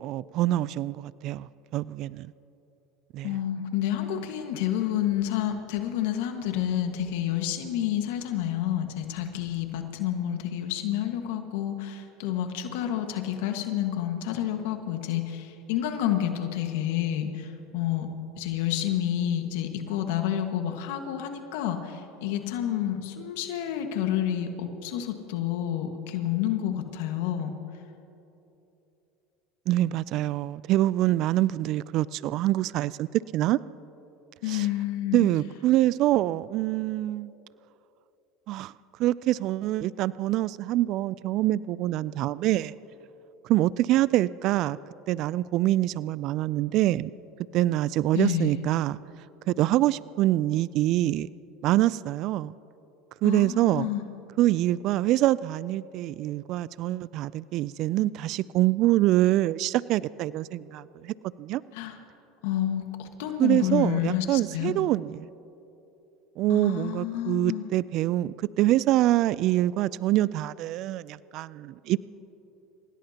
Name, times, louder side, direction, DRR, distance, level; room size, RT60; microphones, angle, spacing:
voice 1, 0.0-2.3 3.1-3.3 29.7-33.1 33.3-33.6 34.5-34.7 35.1-37.3 38.5-38.7 39.0-42.7 43.4-44.8 45.1-47.1 47.5-49.0 49.5-51.3 51.6-52.5 53.2-53.9 54.4-61.6 63.4-65.3 66.4-72.0, right 15 dB, 55° right, 19 dB, 0.3 m, -25 dB
voice 2, 3.2-18.1 18.4-27.5 34.4-35.2 48.1-48.6 53.2-54.0 61.7-62.0 62.4-64.7 66.5-67.7, left 11 dB, 75° left, 5 dB, 1.6 m, -29 dB
29.0 x 17.0 x 2.9 m, 3.0 s
hypercardioid pair, 90°, 0 cm